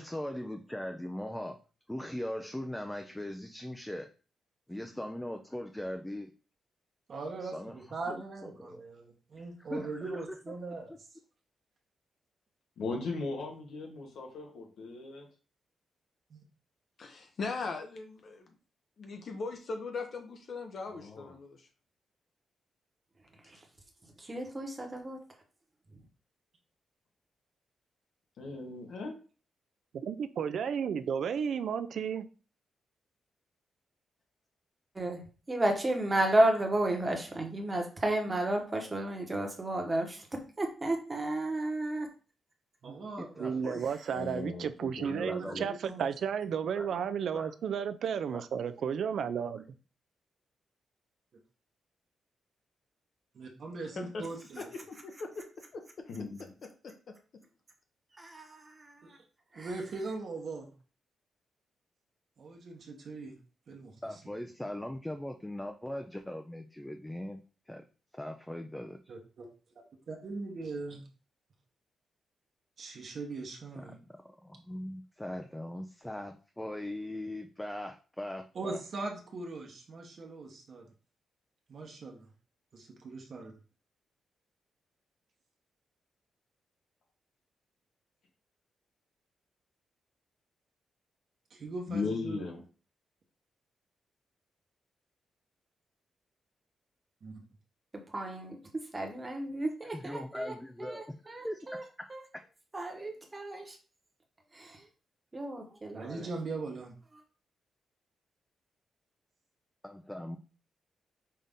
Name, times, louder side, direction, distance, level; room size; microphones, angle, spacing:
voice 1, 0.0-1.6 1.9-4.1 4.7-6.3 7.4-7.8 8.1-8.8 9.4-9.5 9.7-10.2 43.2-43.8 45.3-45.6 46.8-47.1 47.3-47.5 48.3-48.4 64.0-67.4 67.7-67.8 68.1-69.1 73.8-78.8 99.9-102.1 109.8-110.4, left 1 dB, 5° left, 0.4 m, -40 dB
voice 2, 7.1-10.9 16.3-16.4 42.8-43.5 45.0-46.1 53.3-54.7 59.0-59.2 59.5-60.7 62.4-63.4 63.7-64.2 69.1-69.5 70.1-71.0 72.8-74.0 78.5-80.9 81.7-82.2 82.7-83.5 91.5-92.4 97.2-97.4 105.9-106.9, right 3 dB, 55° right, 1.1 m, -40 dB
voice 3, 12.8-15.3 20.9-21.3 28.4-29.2 44.1-45.6 56.1-56.5 91.9-92.6, left 3 dB, 85° left, 1.1 m, -38 dB
voice 4, 17.0-18.6 19.0-21.7 54.0-54.3 54.6-55.5 55.7-56.0 56.6-57.4, left 4 dB, 50° left, 0.6 m, -40 dB
voice 5, 24.2-25.2 34.9-35.2 35.5-42.1 58.2-59.1 59.5-59.7 98.1-98.6 98.9-100.5 100.8-101.8 102.1-102.2 102.7-103.8 104.5-104.8 105.3-106.3, right 1 dB, 20° right, 1.1 m, -32 dB
voice 6, 30.0-32.2 42.8-43.0 43.4-49.6, right 7 dB, 70° right, 0.4 m, -33 dB
5.6 x 2.6 x 3.5 m
cardioid pair, 130°, 0 cm